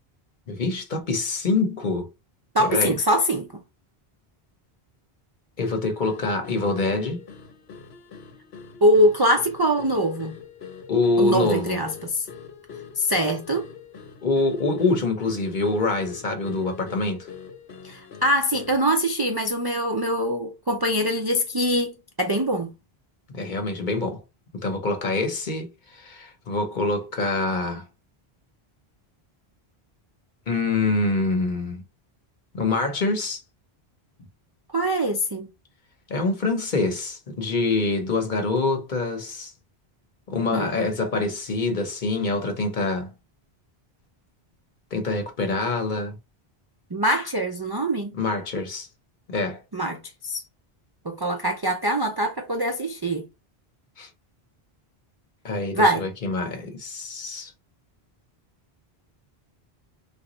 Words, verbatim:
Vixe, top cinco. Top cinco, Peraí. só cinco. Eu vou ter que colocar Evil Dead, O clássico ou o novo? O o novo, entre novo. aspas. Certo. O, o último, inclusive, o Rise, sabe? O do apartamento. Ah, sim, eu não assisti, mas o meu, meu companheiro, ele disse que é bem bom. É realmente bem bom. Então eu vou colocar esse. Vou colocar. Hum, o Martyrs. Qual é esse? É um francês de duas garotas. Uma é Não. desaparecida, assim, a outra tenta, tenta recuperá-la. Martyrs, o nome? Martyrs. É. Martyrs. Vou colocar aqui até anotar para poder assistir. Aí, deixa eu Vai. ver aqui mais.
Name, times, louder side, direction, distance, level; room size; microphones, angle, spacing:
voice 1, 0.5-2.1 2.6-3.0 5.6-7.2 10.9-11.8 14.2-17.3 23.3-24.2 24.6-27.8 30.5-31.8 32.5-33.4 36.1-39.5 40.3-43.1 44.9-46.1 48.1-48.9 49.3-49.6 54.0-54.1 55.4-57.5, left 3 dB, 50° left, 0.9 m, -25 dB
voice 2, 2.5-3.5 8.8-10.4 11.2-12.3 13.0-13.7 17.8-22.7 34.7-35.5 40.5-40.7 46.9-48.1 49.7-50.4 51.0-53.3 55.7-56.0, equal, 35° right, 0.3 m, -23 dB
sound 1, 5.6-18.9, left 6 dB, 85° left, 1.0 m, -43 dB
3.7 x 2.3 x 2.9 m
omnidirectional pair, 1.0 m